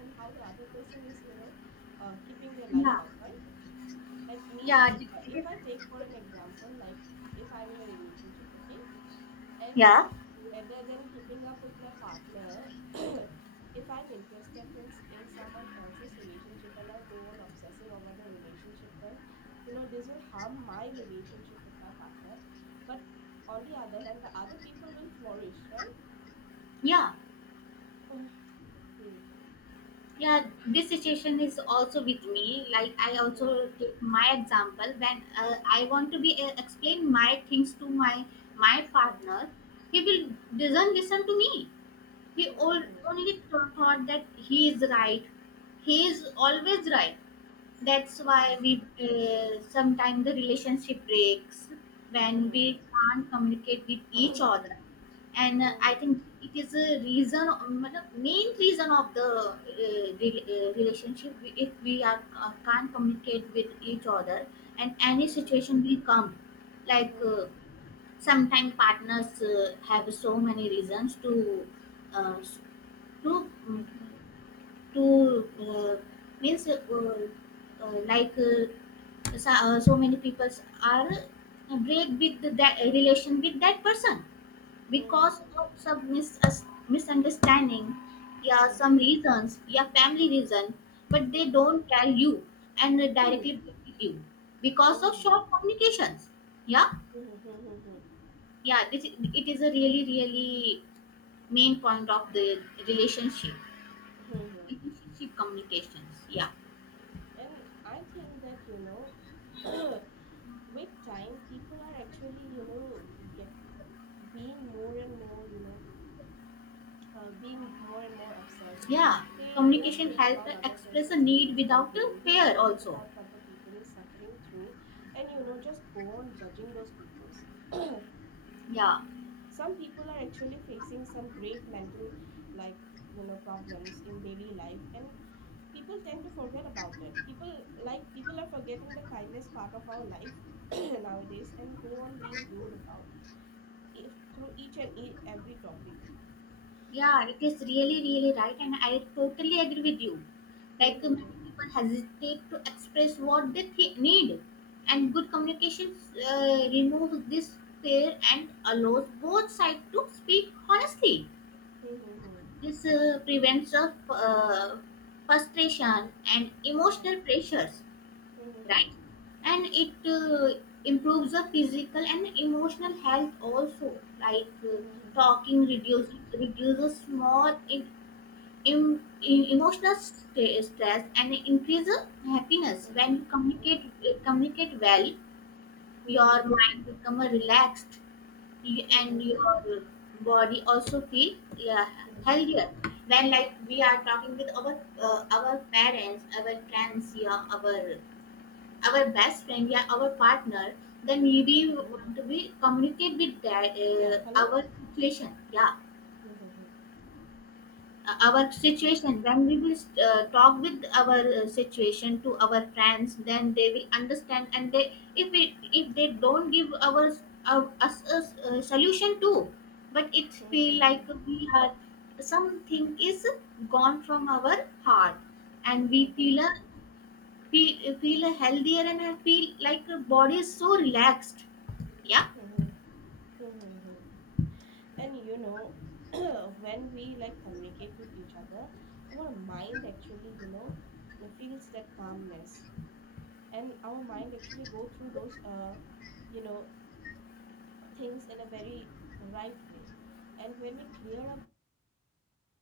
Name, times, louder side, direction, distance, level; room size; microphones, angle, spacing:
voice 1, 0.0-1.5 2.0-3.4 4.3-7.0 7.4-8.3 8.7-8.8 9.6-9.8 10.4-13.3 13.7-19.2 19.7-21.4 21.8-22.4 22.9-23.0 23.5-25.9 28.1-28.4 29.0-29.2 33.3-33.6 39.0-39.2 42.5-43.0 48.2-48.6 52.3-52.8 54.2-54.5 55.6-56.0 65.2-65.5 67.1-67.4 73.7-74.0 84.9-85.5 88.6-89.0 91.3-91.7 93.2-93.5 94.9-95.3 97.1-98.0 104.2-104.7 107.4-109.1 109.6-110.0 110.7-113.5 114.2-115.8 117.1-118.8 119.4-123.9 124.1-127.4 127.7-128.0 129.6-132.1 132.5-132.8 133.1-135.2 135.7-140.3 140.7-143.0 143.9-145.9 150.8-151.3 161.8-162.6 166.9-167.1 168.4-168.9 174.8-175.3 182.8-183.2 183.6-183.7 186.0-186.6 188.9-189.4 192.1-192.5 201.6-202.1 203.9-204.5 206.2-206.7 220.4-221.1 225.9-226.3 232.4-232.7 233.4-234.1 235.0-235.7 236.1-238.7 239.1-240.7 241.2-242.6 243.5-245.8 246.3-246.7 247.9-248.8 249.2-249.9 250.4-251.5, right 4 dB, 80° right, 0.5 m, -43 dB
voice 2, 9.8-10.1 26.8-27.1 30.2-36.5 36.8-38.2 38.6-39.5 39.9-40.2 40.5-41.6 42.4-44.2 44.5-45.2 45.9-47.1 47.8-50.8 51.1-51.4 52.1-54.6 55.4-56.2 56.5-57.9 58.2-61.1 61.6-64.4 64.8-66.3 66.9-67.4 68.3-71.6 72.1-72.4 73.2-73.8 75.0-76.0 76.4-77.3 77.8-78.7 79.5-80.5 80.8-81.2 81.7-84.2 84.9-86.5 86.9-87.9 88.4-90.7 91.1-92.4 92.8-93.5 94.0-94.1 94.6-96.1 96.7-96.9 98.6-98.9 99.2-100.7 101.5-102.6 102.9-103.3 105.4-105.8 106.3-106.5 118.9-119.2 119.6-120.4 120.9-123.0 128.7-129.0 146.9-150.2 150.8-151.2 151.8-152.4 153.0-154.4 154.9-155.9 156.2-157.4 157.8-160.4 160.7-161.2 162.6-164.8 165.3-167.7 168.7-168.8 169.4-170.5 170.9-173.9 174.2-174.8 175.2-176.1 176.3-177.8 178.7-179.0 179.2-180.0 180.4-183.8 184.0-185.1 186.1-187.7 188.6-189.8 190.3-191.3 191.6-191.9 192.3-192.7 193.1-197.9 198.8-200.7 201.0-201.8 202.2-204.6 205.0-205.3 205.5-205.7 208.1-214.9 215.2-217.1 217.5-219.5 219.9-220.2 220.5-221.0 221.3-221.7 222.3-223.3 223.7-225.1 225.6-226.5 227.5-231.2 232.1-232.3, left 6 dB, 50° left, 0.3 m, -26 dB
3.2 x 2.2 x 2.6 m
head